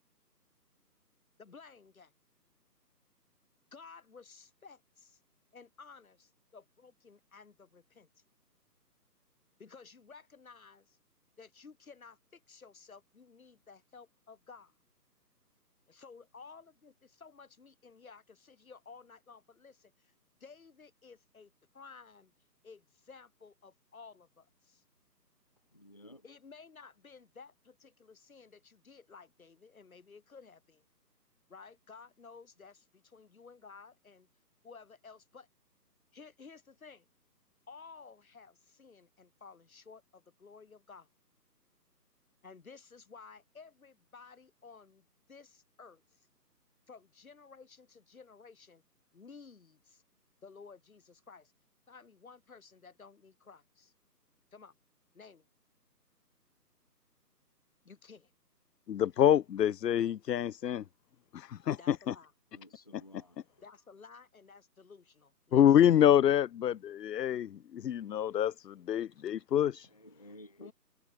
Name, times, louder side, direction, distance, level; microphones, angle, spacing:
voice 1, 1.4-2.1 3.7-5.2 5.5-8.1 9.6-11.0 11.4-14.7 15.9-20.1 20.4-22.3 22.6-24.8 26.2-30.8 31.5-34.3 34.6-35.5 36.1-37.1 37.7-41.1 42.4-46.3 46.9-48.8 49.1-50.0 50.4-51.5 51.9-53.9 54.5-54.7 55.1-55.5 57.8-58.3 61.8-62.3 63.6-65.8 70.6-70.7, left 5 dB, 55° left, 4.7 m, -54 dB
voice 2, 25.7-26.2 62.5-63.4 69.9-70.7, left 1 dB, 25° left, 0.7 m, -53 dB
voice 3, 58.9-60.8 61.3-62.1 62.9-63.0 65.5-69.9, left 10 dB, 75° left, 0.6 m, -27 dB
figure-of-eight pair, 155°, 50 cm